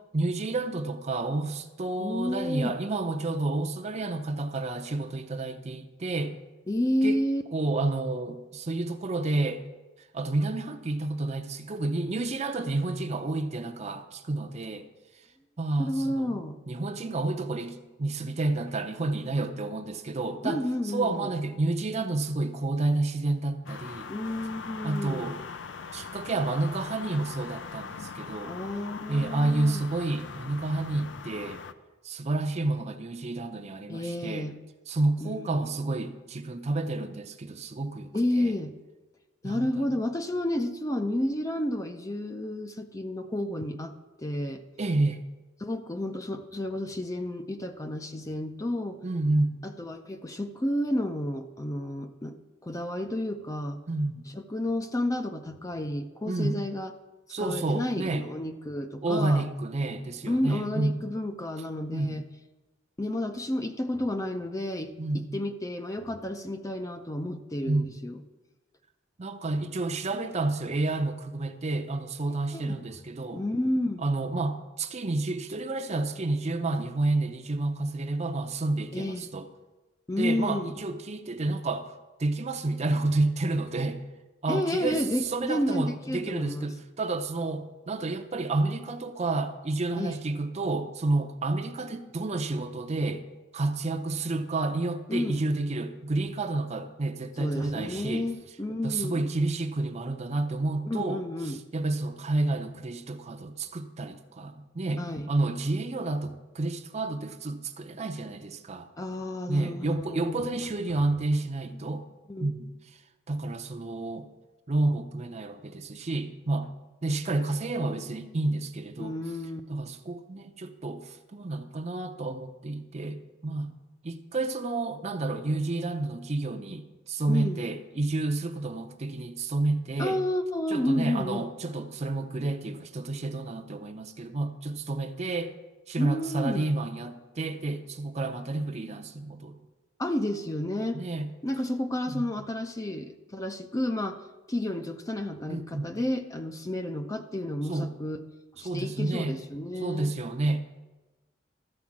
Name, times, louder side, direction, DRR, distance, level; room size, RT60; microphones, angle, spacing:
voice 1, 0.0-6.4 7.0-7.2 7.5-9.6 10.1-14.8 15.6-16.4 16.7-24.1 24.8-25.4 25.9-28.6 29.1-31.6 32.0-34.5 34.9-38.1 38.4-38.5 39.4-39.9 44.8-45.2 49.0-49.6 53.9-54.2 56.3-56.6 57.3-58.3 59.0-61.1 61.9-62.2 65.0-65.4 67.7-67.8 69.2-73.4 74.0-79.5 80.2-81.9 82.2-84.0 84.4-93.2 93.5-98.3 98.8-108.9 109.5-112.0 112.4-112.7 113.3-114.3 114.7-116.7 117.0-119.1 119.7-123.7 124.0-130.2 130.7-135.5 135.9-139.6 140.9-141.3 142.1-142.3 145.5-145.8 147.7-147.9 148.6-149.4 149.8-150.6, right 2 dB, 35° right, 8 dB, 0.6 m, -30 dB
voice 2, 2.0-2.7 6.7-7.5 15.8-16.6 20.4-21.3 24.1-25.3 28.4-29.8 33.9-34.6 35.2-35.8 38.1-38.7 39.4-43.9 44.2-44.6 45.6-49.0 49.6-53.8 54.3-56.9 57.4-59.5 60.3-62.3 63.0-68.2 70.1-70.3 72.5-72.8 73.3-74.1 78.9-79.3 80.1-80.7 84.5-86.7 89.9-90.2 95.1-95.4 97.4-99.3 100.8-101.6 105.0-105.3 109.0-110.6 112.3-112.5 119.0-119.6 127.3-127.7 130.0-131.5 136.0-136.7 140.0-141.0 141.4-144.2 144.5-148.2 148.6-150.1, left 1 dB, 20° left, 7 dB, 0.5 m, -31 dB
sound 1, 23.7-31.7, left 5 dB, 75° left, 0.5 m, -41 dB
13.0 x 4.8 x 7.3 m, 1.1 s
head